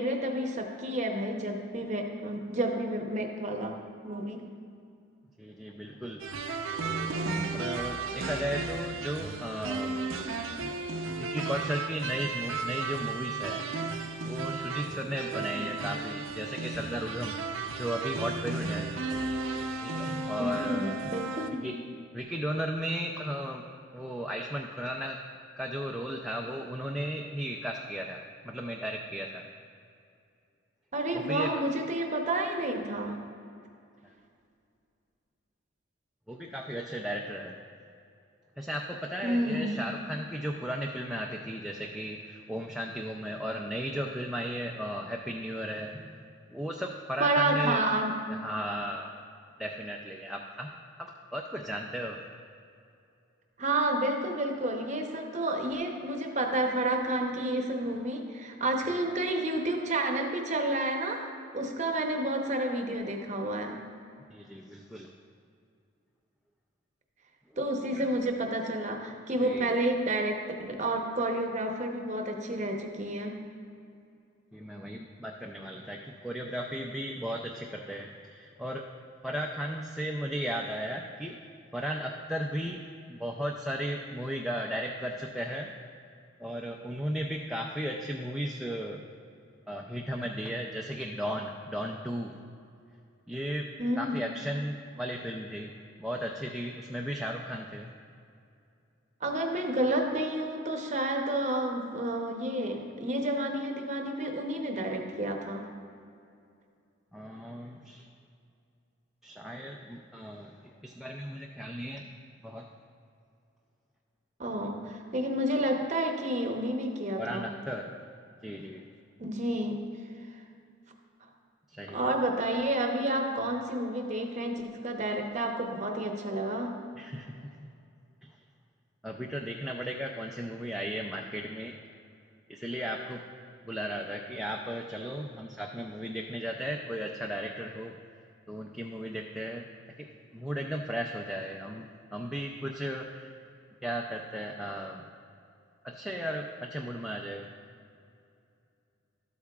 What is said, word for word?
मेरे तभी सबकी है भाई, जब भी वे, जब भी मैं वाला मूवी। जी जी बिल्कुल। और देखा जाए तो जो विक्की कौशल की नई नई जो मूवीज है वो सुजीत सर ने बनाई है काफ़ी, जैसे कि सरदार उधम जो अभी हॉट फेवरेट है। और विकी, विकी डोनर में वो आयुष्मान खुराना का जो रोल था वो उन्होंने ही कास्ट किया था, मतलब मैं डायरेक्ट किया था। अरे वो भी वाह, एक, मुझे तो ये पता ही नहीं था। वो भी काफ़ी अच्छे डायरेक्टर है। वैसे आपको पता है ये हम्म। शाहरुख खान की जो पुरानी फिल्में आती थी जैसे कि ओम शांति ओम है, और नई जो फिल्म आई है हैप्पी न्यू ईयर है, वो सब फराह खान फराह ने। खान। हाँ, डेफिनेटली आप आप आप बहुत कुछ जानते हो। हाँ बिल्कुल बिल्कुल, ये सब तो ये मुझे पता है, फराह खान की ये सब मूवी। आजकल उनका एक यूट्यूब चैनल भी चल रहा है ना, उसका मैंने बहुत सारा वीडियो देखा हुआ है। जी जी बिल्कुल। तो उसी से मुझे पता चला कि वो जी पहले एक डायरेक्टर और कोरियोग्राफर भी बहुत अच्छी रह चुकी है। जी, मैं वही बात करने वाला था कि कोरियोग्राफी भी बहुत अच्छी करते हैं। और फराह खान से मुझे याद आया कि फरहान अख्तर भी बहुत सारी मूवी डायरेक्ट कर चुके हैं, और उन्होंने भी काफ़ी अच्छी मूवीज हिट हमें दी है, जैसे कि डॉन डॉन टू। ये काफ़ी हम्म। एक्शन वाली फिल्म थी, बहुत अच्छी थी, उसमें भी शाहरुख खान थे। अगर मैं गलत नहीं हूं तो शायद अ, अ, ये ये जवानी है दीवानी भी उन्हीं ने डायरेक्ट किया था। अम, शायद अ, इस बारे में मुझे ख्याल नहीं है बहुत। ओ, लेकिन मुझे लगता है कि उन्हीं ने किया था। फरहान अख्तर। जी जी। जी। सही है। और बताइए, अभी आप कौन सी मूवी देख रहे हैं जिसका डायरेक्टर आपको बहुत ही अच्छा लगा? अभी तो देखना पड़ेगा कौन सी मूवी आई है मार्केट में, इसलिए आपको बुला रहा था कि आप चलो हम साथ में मूवी देखने जाते हैं, कोई अच्छा डायरेक्टर हो तो उनकी मूवी देखते हैं, ताकि मूड एकदम फ्रेश हो जाए। हम हम भी कुछ क्या कहते हैं अ, अच्छे यार अच्छे मूड में आ जाए।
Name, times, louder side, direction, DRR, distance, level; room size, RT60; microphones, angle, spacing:
voice 1, 0.0-3.8 4.0-4.4 15.5-15.7 20.4-21.7 30.9-33.2 39.2-39.8 47.2-48.1 53.6-61.2 61.5-63.8 67.6-70.4 70.7-73.4 93.8-94.2 99.2-105.6 114.4-117.5 119.2-119.8 121.9-126.7, right 1 dB, 35° right, 3 dB, 0.8 m, -30 dB
voice 2, 5.4-6.3 7.5-10.0 11.1-13.7 14.2-18.9 19.8-21.0 21.6-21.8 22.1-23.6 23.9-25.2 25.6-29.5 31.1-31.6 34.0-34.1 36.3-37.5 38.6-46.1 46.5-47.8 48.3-49.1 49.6-50.7 51.0-52.2 64.3-65.1 67.6-68.1 69.4-69.7 74.5-78.9 79.2-81.4 81.7-82.8 83.1-85.7 86.4-89.0 89.7-92.4 93.3-93.7 94.0-97.9 107.1-108.1 109.2-112.1 112.4-112.7 115.6-115.7 117.2-118.0 118.4-118.9 121.7-122.1 127.0-127.7 128.2-128.3 129.0-131.8 132.5-133.3 133.6-138.0 138.5-139.7 140.0-140.1 140.3-143.3 143.8-145.0 145.8-147.5, equal, ahead, -1 dB, 0.3 m, -35 dB
sound 1, 6.2-21.5, right 3 dB, 80° right, 0.7 m, -34 dB
12.5 x 8.3 x 2.4 m, 2.5 s
head